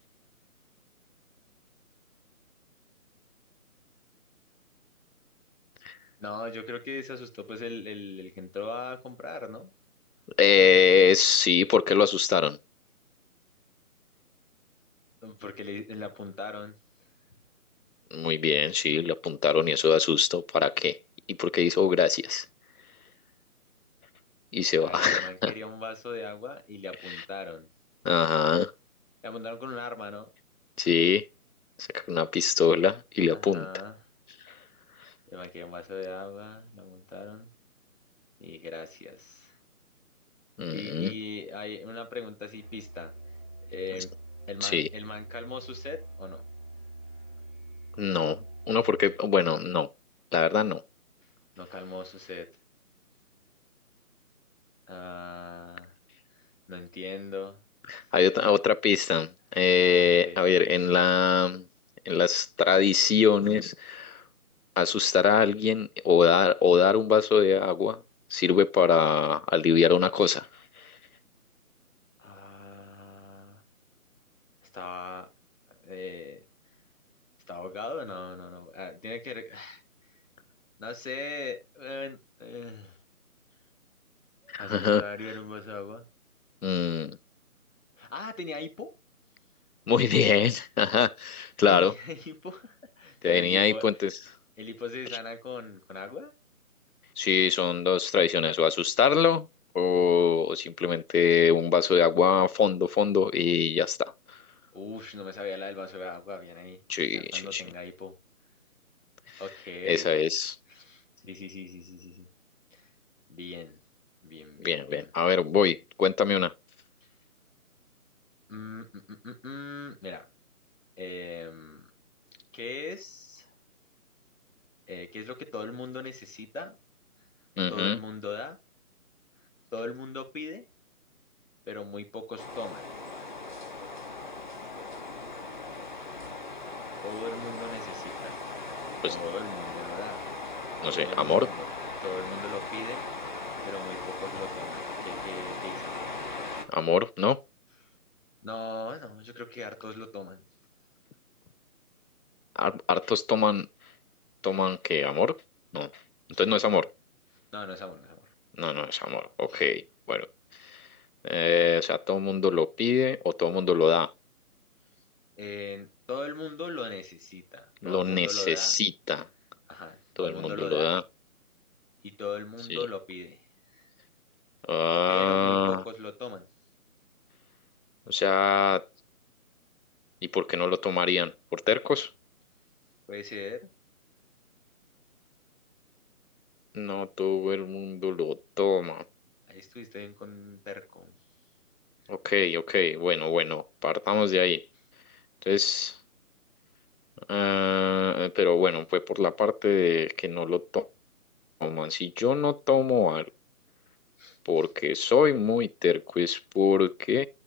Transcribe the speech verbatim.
No, yo creo que se asustó pues el, el, el que entró a comprar, ¿no? Eh, sí, ¿por qué lo asustaron? Porque le, le apuntaron. Muy bien, sí, le apuntaron y eso da susto. ¿Para qué? ¿Y por qué hizo gracias? Y se va. Porque el man quería un vaso de agua y le apuntaron. Ajá, Le apuntaron con un arma, ¿no? sí, saca una pistola y le apunta. Ajá. El man quería un vaso de agua, le apuntaron y gracias. Ujú, Y, y hay una pregunta así, pista. Eh, ¿el man, sí, el man calmó su sed o no? no, uno porque, bueno, no, la verdad no. No calmó su sed. Ah, no entiendo. Hay otra, otra pista. Ok. Eh, a ver, en la, en las tradiciones, asustar a alguien o dar, o dar un vaso de agua sirve para aliviar una cosa. Ah, estaba, eh, ¿está ahogado? No, no, no. Ah, tiene que... re- No sé. eh, eh, asustar y era un vaso de agua. Mm, Ah, tenía hipo. muy bien. Ajá, Tenía claro, hipo. Pero el tenía ahí hipo, puentes. el hipo se sana con, con agua. Sí, son dos tradiciones, o asustarlo o, o simplemente un vaso de agua fondo, fondo y ya está. Uf, no me sabía la del vaso de agua. Bien ahí. Sí, Ya sí, cuando sí. tenga hipo. Ok. Esa es. Sí, sí, sí, sí, sí, sí, sí. Bien, bien, bien, Bien, bien. bien. A ver, voy. Cuéntame una. Mm, mm, mm, mm, mm. Mira, em, ¿qué es, eh, qué es lo que todo el mundo necesita, todo el Ujú. mundo da, todo el mundo pide, pero muy pocos toman? Todo el mundo necesita, Pues, todo el mundo lo da, no sé, todo el amor. mundo, todo el mundo lo pide, pero muy pocos lo toman. ¿Qué, qué, qué dices? Amor, ¿no? No, no, yo creo que hartos lo toman. Har- Hartos toman, toman ¿qué? ¿Amor? No. Entonces no es amor. No, no es amor, no es amor. No, no es amor. Ok, bueno. Eh, o sea, todo el mundo lo pide o todo el mundo lo da. Eh, todo el mundo lo necesita, todo Lo el mundo lo da, necesita. ajá, todo Todo el el mundo mundo lo lo da da. y todo el mundo Sí. lo pide, pero muy Ah, pocos lo toman. o sea, ¿y por qué no lo tomarían? ¿Por tercos? Puede ser, No todo el mundo lo toma. ahí estuviste bien con terco. Ok, ok, bueno, bueno, partamos de ahí. Entonces, ah, pero bueno, fue por la parte de que no lo to- toman. Si yo no tomo algo porque soy muy terco, es porque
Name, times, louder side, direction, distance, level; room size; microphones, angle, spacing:
voice 1, 6.2-9.7 15.2-16.8 24.8-27.7 29.2-30.3 33.3-34.0 35.3-37.5 38.4-39.6 40.7-43.1 43.7-44.1 44.5-46.4 51.6-52.5 54.9-55.9 56.7-57.6 58.0-58.1 58.4-58.5 60.0-60.4 72.2-73.6 74.7-75.3 75.8-76.4 77.5-79.8 80.8-83.0 84.4-86.0 88.0-88.9 91.7-93.8 94.6-96.3 104.7-106.8 107.1-108.2 109.4-110.1 110.7-112.3 112.7-112.9 113.3-113.8 114.2-115.1 118.5-120.3 121.0-121.9 122.5-123.5 124.9-126.8 127.7-128.6 129.7-130.6 131.7-132.9 137.0-138.4 139.1-140.2 140.9-141.7 142.0-143.1 143.6-146.0 148.4-150.4 156.3-156.8 157.5-158.3 165.4-168.7 169.7-170.9 172.0-173.4 173.7-173.8 175.1-176.5 183.1-183.7 189.5-191.1 204.2-204.7, left 4 dB, 60° left, 2.2 m, -39 dB
voice 2, 10.4-12.6 18.1-21.0 21.3-22.5 24.5-25.5 27.1-27.2 28.0-28.7 30.8-31.3 31.8-33.7 40.6-41.1 44.6-44.9 48.0-49.9 50.3-50.8 57.9-61.6 62.1-64.2 64.8-68.0 68.3-70.5 70.8-70.9 84.5-85.0 86.6-87.2 89.9-91.9 93.2-94.1 97.2-99.5 99.7-104.1 106.9-107.6 109.3-109.4 109.8-110.6 114.6-116.5 127.6-128.0 139.0-139.1 140.8-141.5 146.7-147.4 152.6-153.7 154.4-155.3 155.7-155.9 156.4-156.9 158.6-160.3 160.6-160.8 161.2-164.1 167.8-169.3 170.2-171.0 172.7-172.9 174.7-175.8 178.1-178.8 180.3-182.1 186.7-189.0 192.1-194.6 195.5-196.0 197.3-200.9 201.6-203.3 204.5-207.3, left 7 dB, 75° left, 0.7 m, -24 dB
Musical instrument, 42.6-49.4, right 1 dB, 30° right, 2.3 m, -43 dB
sound 1, 132.4-146.6, left 3 dB, 30° left, 1.2 m, -38 dB
11.5 x 4.8 x 2.6 m
figure-of-eight pair, 170°, 44 cm